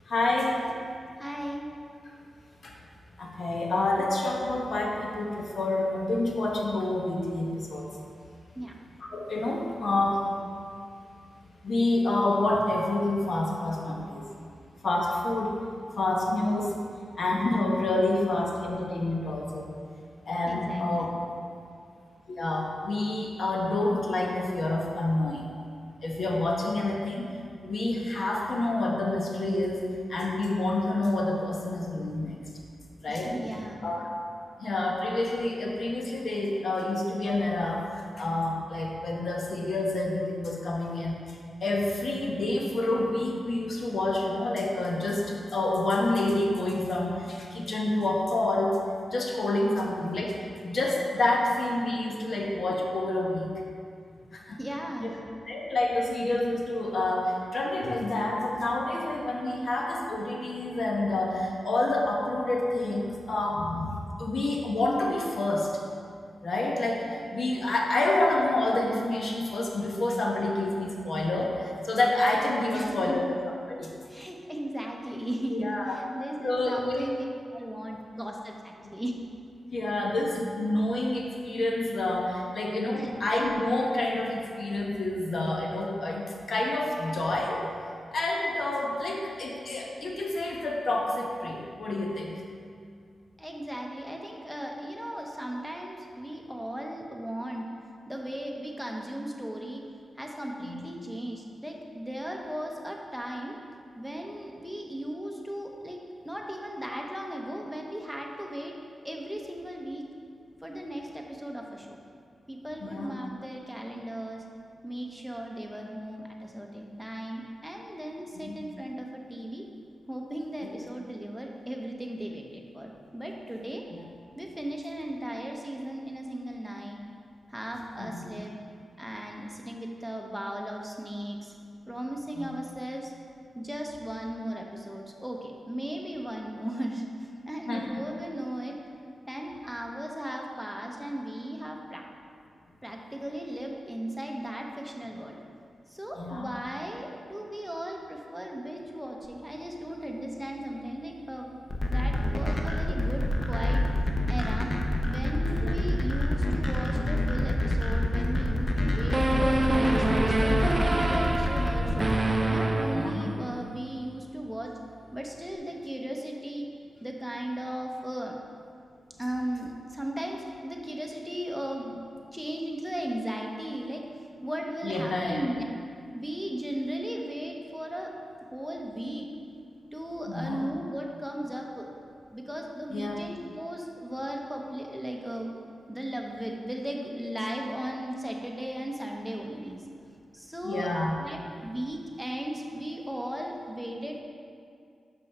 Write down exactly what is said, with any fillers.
Hi. Hi. Okay, uh, let's talk about why people prefer binge watching over weekly episodes. Yeah. You know, uh, we uh, want everything fast, fast nowadays. Fast food, fast news, and uh, really fast entertainment also. And uh, Exactly. yeah, we uh, don't like the fear of unknowing. If you're watching anything, we have to know what the mystery is, and we want to know what the person is doing next, right? Yeah. Uh, yeah, previously, uh, previously there uh, used to be an era, uh, like when the serials and everything was coming in. Every day for a week, we used to watch, you know, like uh, just uh, one lady going from kitchen to a hall, just holding something. Like just that scene, we used to like watch over a week. You know, Yeah. right? Like the serials used to uh, run it like that. But nowadays, like when we have this O T Ts and uh, all the uploaded things, uh, we want to be first, right? Like we, I, I want to know all the information first before somebody gives me spoiler, so that I can give a spoiler to somebody. Exactly. Yeah. This is So something like, I want gossips actually. yeah, this knowing experience, uh, like you know, I know kind of experience is, uh, you know, uh, it's kind of joy, and uh, like it, it, you can say it's a toxic trait. What do you think? Exactly. I think, uh, you know, sometimes we all want the way we consume story has completely changed. Like, there was a time when we used to, like, not even that long ago, when we had to wait every single week for the next episode of a show. People would mark Yeah. their calendars, make sure they were home at a certain time, and then sit in front of a T V hoping the episode delivered everything they waited for. But today, we finish an entire season in a single night, half asleep, and sitting with a bowl of snakes, promising ourselves just one more episodes. Okay, maybe one more. And before we know it, ten hours have passed and we have pra- practically lived inside that fictional world. So, Yeah. why do we all prefer binge watching? I just don't understand sometimes. Like, uh, that was a very good, quiet era when we used to watch the full episode, when we used to wait for the episodes, for the whole episode also. Not only uh, we used to watch, but still the curiosity, the kind of uh, um, sometimes the curiosity uh, changed into the anxiety, like what will Yeah, happen next. yeah, We generally wait for a whole week to uh, know yeah, what comes up, because the weekend yeah, shows were public, like uh, the love will, will they live on Saturday and Sunday only. So yeah. that weekends we all waited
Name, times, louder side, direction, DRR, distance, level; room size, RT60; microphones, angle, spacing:
voice 1, 0.1-0.6 2.6-2.7 3.2-7.9 9.1-10.2 11.6-14.3 14.8-15.6 16.0-16.8 17.2-19.7 20.3-21.1 22.3-25.5 26.0-27.3 27.6-29.8 30.1-32.4 33.0-33.3 33.8-34.0 34.6-48.8 49.1-53.5 54.3-54.6 55.0-55.1 55.5-65.7 66.4-73.2 73.7-73.9 75.5-76.0 76.4-77.1 78.8-78.9 79.7-87.7 88.1-92.3 100.6-100.8 112.8-113.1 118.4-118.5 123.9-124.0 128.0-128.2 132.4-132.5 137.7-137.9 146.2-146.5 155.6-155.7 162.9-163.3 174.8-175.4 180.3-180.6 182.9-183.1 190.6-191.1, left 2 dB, 65° left, 0 dB, 1.0 m, -28 dB
voice 2, 1.2-1.7 8.5-8.8 20.4-21.1 33.1-33.8 54.6-55.2 72.7-73.3 74.1-79.1 82.9-83.1 93.4-97.7 98.1-99.9 100.2-103.6 104.0-108.7 109.0-110.0 110.6-111.9 112.5-114.4 114.8-119.6 120.1-123.8 124.4-127.0 127.5-128.5 129.0-131.5 131.9-133.1 133.5-138.8 139.3-142.0 142.8-145.4 145.9-151.6 151.9-153.8 154.3-154.7 155.0-162.1 162.5-164.7 165.1-166.7 167.0-168.3 169.2-172.0 172.3-174.0 174.4-175.6 176.1-178.2 178.5-179.3 179.9-181.9 182.3-185.5 185.9-189.8 190.3-190.9 191.2-194.2, right 1 dB, ahead, 0 dB, 1.0 m, -36 dB
sound 1, 151.7-162.2, left 1 dB, 35° left, 0.8 m, -27 dB
sound 2, 159.1-163.8, right 2 dB, 30° right, 0.4 m, -27 dB
6.2 x 5.5 x 4.2 m, 2.2 s
cardioid pair, 65°, 0 cm